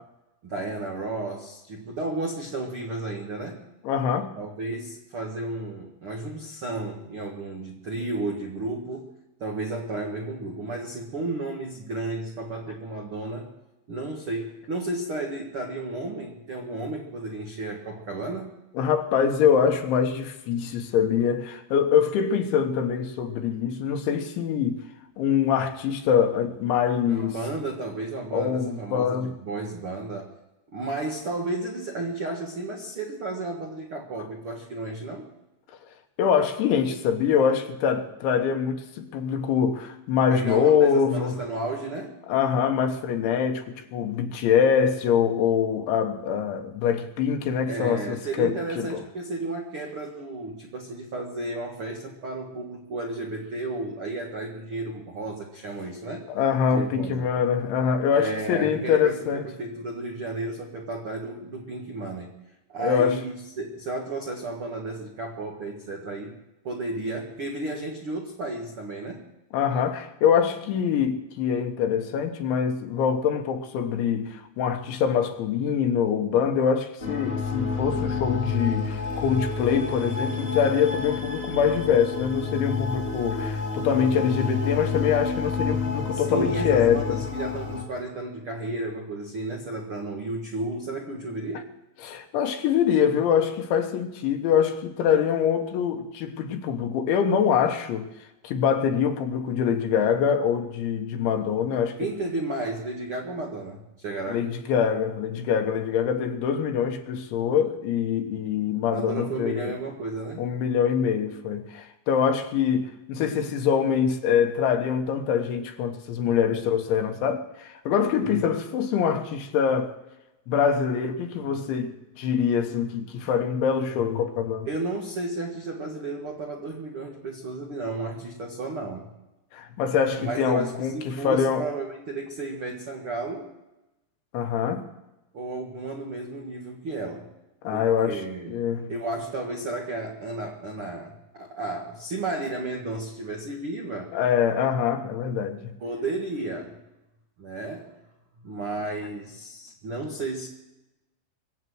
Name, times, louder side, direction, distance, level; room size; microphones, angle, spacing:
voice 1, 0.4-3.7 4.4-9.1 9.4-13.5 13.9-18.5 27.0-30.3 30.7-35.3 40.3-42.2 47.7-56.3 56.7-57.3 58.1-62.4 62.7-66.3 66.6-69.3 86.1-91.7 102.0-104.5 108.9-110.4 118.2-118.4 124.6-129.1 130.2-133.5 135.3-137.3 137.7-138.6 138.9-144.1 145.8-146.7 147.4-147.9 148.4-150.5, right 2 dB, 70° right, 1.3 m, -33 dB
voice 2, 3.9-4.4 18.8-24.8 25.2-27.4 28.3-29.3 36.2-41.4 42.3-49.0 56.3-59.5 62.8-63.2 69.5-87.2 92.0-98.1 98.4-102.1 104.3-109.7 110.4-119.9 120.5-124.7 129.5-131.7 134.3-134.9 137.7-138.9 144.1-145.8, left 7 dB, 85° left, 3.7 m, -24 dB
sound 1, 77.0-87.8, left 5 dB, 30° left, 1.1 m, -29 dB
23.5 x 8.3 x 6.2 m
omnidirectional pair, 5.2 m